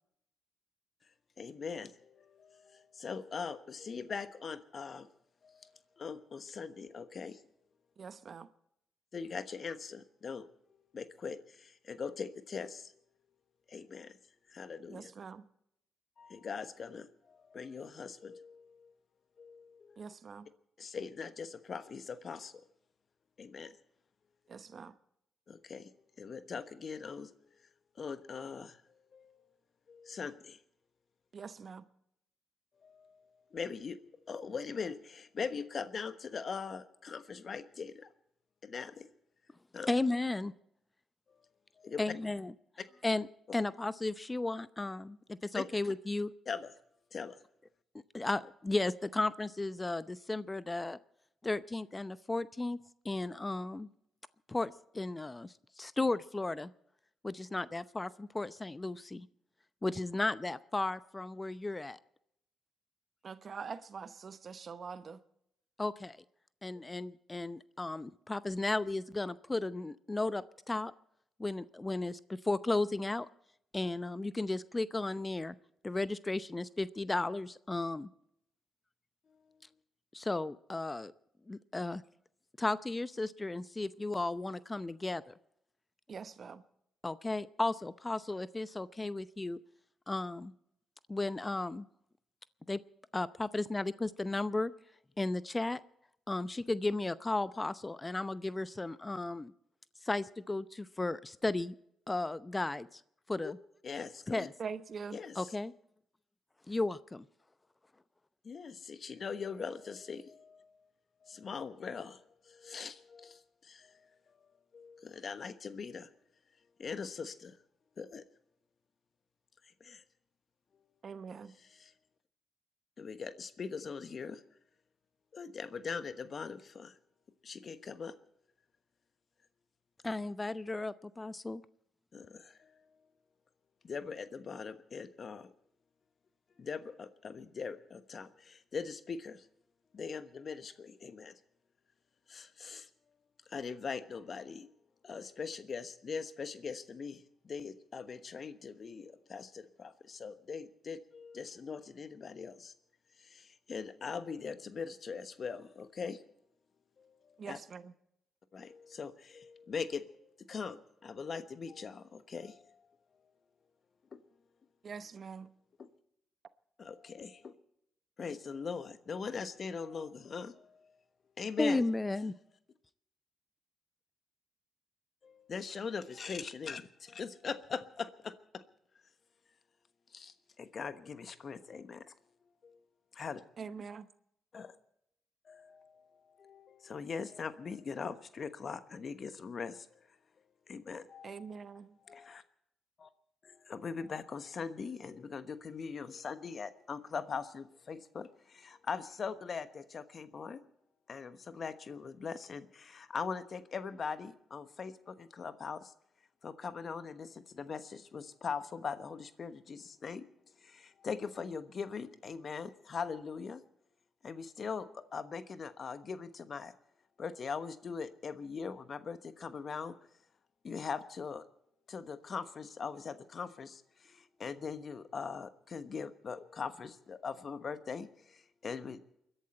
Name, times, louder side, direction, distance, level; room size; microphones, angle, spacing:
voice 1, 1.4-5.1 5.4-7.4 9.1-10.4 10.9-12.9 13.7-14.2 14.5-15.1 16.2-18.9 19.4-20.1 20.8-22.5 23.4-23.8 25.5-25.9 26.2-27.3 28.0-28.8 29.1-29.4 29.9-30.6 32.8-34.0 34.3-38.1 38.6-39.0 39.7-39.9 41.8-42.0 43.5-43.6 45.5-45.6 46.5-46.7 47.1-47.4 103.4-103.5 103.8-104.5 105.1-105.6 108.4-110.9 111.2-114.1 114.7-116.1 116.8-117.6 118.0-118.2 119.6-120.0 121.7-121.9 123.0-124.4 125.3-126.9 127.4-128.1 132.1-132.9 133.8-135.5 136.6-139.5 139.9-141.3 142.3-142.9 143.5-144.7 145.0-152.7 153.2-156.2 157.0-157.6 158.5-162.8 164.1-164.2 165.8-165.9 166.8-167.5 168.2-171.0 171.4-171.8 175.2-178.6 180.1-182.1 183.2-183.4 184.5-184.7 185.4-190.1 190.7-191.6 192.1-192.4 193.0-193.1 193.4-200.6 201.1-205.9 206.4-210.3 210.6-213.6 214.2-216.7 217.2-219.9 220.6-221.4 221.9-229.0, left 5 dB, 50° left, 1.2 m, -41 dB
voice 2, 8.0-8.5 14.9-15.5 20.0-20.5 24.5-24.9 31.3-31.8 63.2-65.2 86.1-86.6 104.6-105.2 121.0-121.6 157.4-157.9 164.8-165.5 183.6-184.1 191.2-191.9, right 6 dB, 50° right, 0.9 m, -44 dB
voice 3, 39.9-40.5 42.0-42.5 43.0-43.3 43.5-46.3 48.1-51.0 51.4-52.8 53.0-53.9 54.5-56.7 57.2-59.3 59.8-62.0 65.8-66.2 66.6-70.9 71.4-73.3 73.7-75.5 75.8-78.1 80.1-81.1 81.5-82.0 82.6-85.3 87.0-89.6 90.1-90.5 91.1-91.9 92.7-92.8 93.1-94.7 95.2-95.8 96.3-99.5 100.0-101.7 102.1-103.0 103.3-103.6 104.3-104.5 105.4-105.7 106.7-107.2 130.0-131.6 171.6-172.3, left 2 dB, 25° left, 0.7 m, -34 dB
29.5 x 11.5 x 4.3 m
hypercardioid pair, 40°, 0 cm